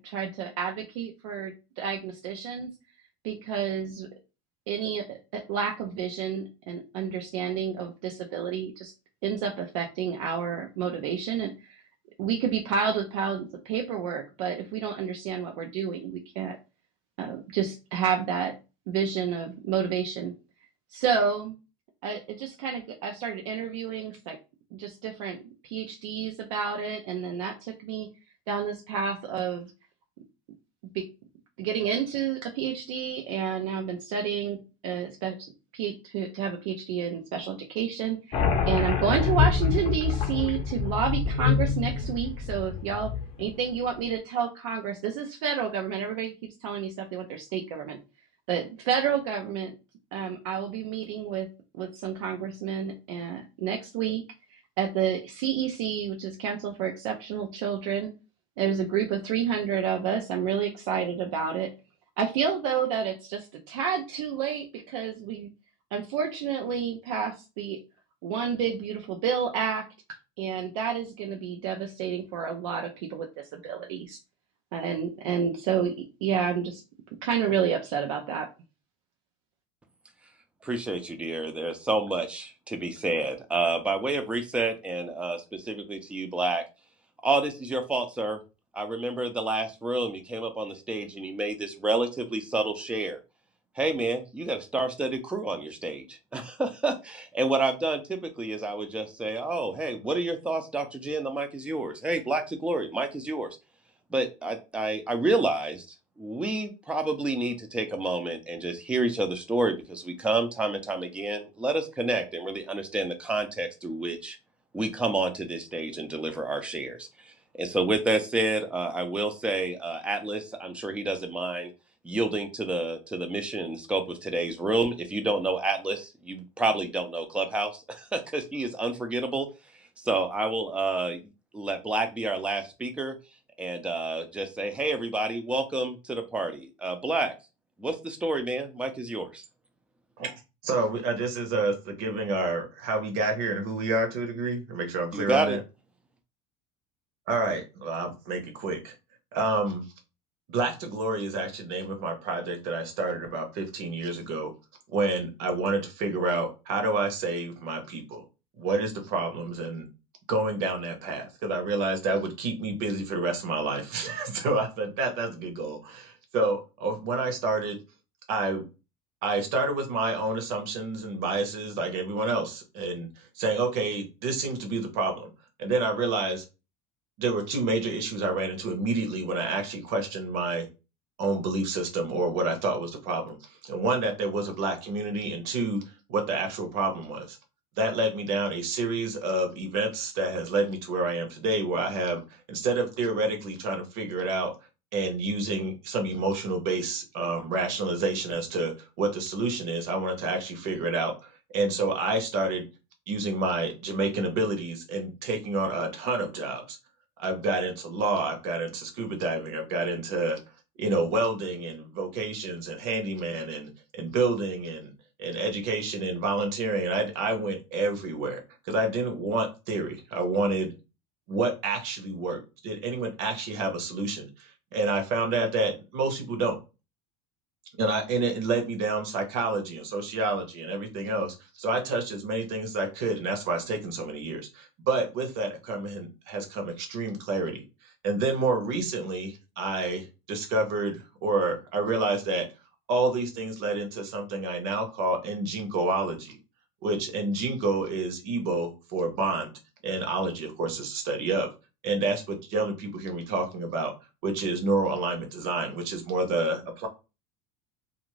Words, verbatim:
tried to advocate for diagnosticians because any lack of vision and understanding of disability just ends up affecting our motivation. And we could be piled with piles of paperwork, but if we don't understand what we're doing, we can't uh, just have that vision of motivation. So I, it just kind of, I started interviewing like just different P H Ds about it. And then that took me down this path of be, getting into a P H D. And now I've been studying uh, P to, to have a P H D in special education. And I'm going to Washington, D C to lobby Congress next week. So if y'all, anything you want me to tell Congress, this is federal government. Everybody keeps telling me stuff they want their state government. But federal government, um, I will be meeting with, with some congressmen uh, next week at the C E C, which is Council for Exceptional Children. There's a group of three hundred of us. I'm really excited about it. I feel, though, that it's just a tad too late because we unfortunately passed the One Big Beautiful Bill Act, and that is going to be devastating for a lot of people with disabilities. And, and so, yeah, I'm just kind of really upset about that. Appreciate you, dear. There's so much to be said. Uh, by way of reset, and uh, specifically to you, Black, all this is your fault, sir. I remember the last room, you came up on the stage and you made this relatively subtle share. Hey, man, you got a star-studded crew on your stage. And what I've done typically is I would just say, oh, hey, what are your thoughts, Doctor Jen? The mic is yours. Hey, Black to Glory, mic is yours. But I, I, I realized we probably need to take a moment and just hear each other's story because we come time and time again. Let us connect and really understand the context through which we come onto this stage and deliver our shares. And so with that said, uh, I will say uh, Atlas, I'm sure he doesn't mind yielding to the to the mission and scope of today's room. If you don't know Atlas, you probably don't know Clubhouse because he is unforgettable. So I will uh, let Black be our last speaker and uh, just say, hey, everybody, welcome to the party. Uh, Black, what's the story, man? Mic is yours. So uh, this is uh, giving our how we got here and who we are to a degree, to make sure I'm clear on that. It. All right, well, I'll make it quick. Um, Black to Glory is actually the name of my project that I started about fifteen years ago when I wanted to figure out how do I save my people? What is the problems? And going down that path, because I realized that would keep me busy for the rest of my life. So I thought that that's a good goal. So when I started, I I started with my own assumptions and biases like everyone else and saying, okay, this seems to be the problem. And then I realized there were two major issues I ran into immediately when I actually questioned my own belief system or what I thought was the problem. And one, that there was a Black community, and two, what the actual problem was. That led me down a series of events that has led me to where I am today, where I have, instead of theoretically trying to figure it out and using some emotional based um, rationalization as to what the solution is, I wanted to actually figure it out. And so I started using my Jamaican abilities and taking on a ton of jobs. I've got into law, I've got into scuba diving, I've got into, you know, welding and vocations and handyman and, and building and, and education and volunteering. And I, I went everywhere because I didn't want theory. I wanted what actually worked. Did anyone actually have a solution? And I found out that most people don't. And, I, and it led me down psychology and sociology and everything else. So I touched as many things as I could, and that's why it's taken so many years. But with that come in, has come extreme clarity. And then more recently, I discovered, or I realized that all these things led into something I now call Njinkoology, which Njinko is Igbo for bond, and ology, of course, is the study of. And that's what younger people hear me talking about, which is neural alignment design, which is more the applied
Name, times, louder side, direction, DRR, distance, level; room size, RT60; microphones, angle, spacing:
voice 1, 0.0-2.7 3.2-4.1 4.7-8.9 9.2-11.8 12.2-16.6 17.2-18.5 18.9-20.3 20.9-21.6 22.0-24.4 24.7-25.4 25.6-28.1 28.5-29.7 30.9-31.0 31.6-38.4 38.7-43.1 43.4-46.3 46.6-48.0 48.5-49.7 50.1-51.5 51.7-54.2 54.5-58.1 58.6-61.7 62.2-65.5 65.9-67.8 68.2-69.8 70.4-74.2 74.7-76.8 77.2-78.5, right 7 dB, 90° right, 3 dB, 0.6 m, -30 dB
sound 1, 38.3-43.6, left 7 dB, 35° left, 0.6 m, -26 dB
voice 2, 80.6-86.6 87.2-88.4 88.7-93.2 93.8-103.5 104.1-105.9 106.2-114.4 114.7-121.7 122.0-129.5 130.0-131.2 131.5-133.1 133.6-137.3 137.8-139.4 145.1-145.6, right 2 dB, 5° right, 5 dB, 0.5 m, -29 dB
voice 3, 140.6-145.6 147.3-148.9 149.3-149.9 150.5-154.5 154.9-158.2 158.6-159.9 160.3-167.8 168.3-168.6 169.2-175.3 175.6-176.4 177.2-180.7 181.2-185.8 186.1-187.4 187.8-192.2 192.5-194.5 194.9-202.7 203.1-206.8 207.2-210.4 210.8-214.9 215.2-220.7 221.3-226.6 227.8-237.6 238.0-242.4 242.9-246.4 246.8-249.5 249.8-251.5 251.8-253.9 254.2-256.9, right 3 dB, 60° right, 4 dB, 0.9 m, -29 dB
2.5 x 2.4 x 3.1 m, 0.28 s
supercardioid pair, 140°, 16 cm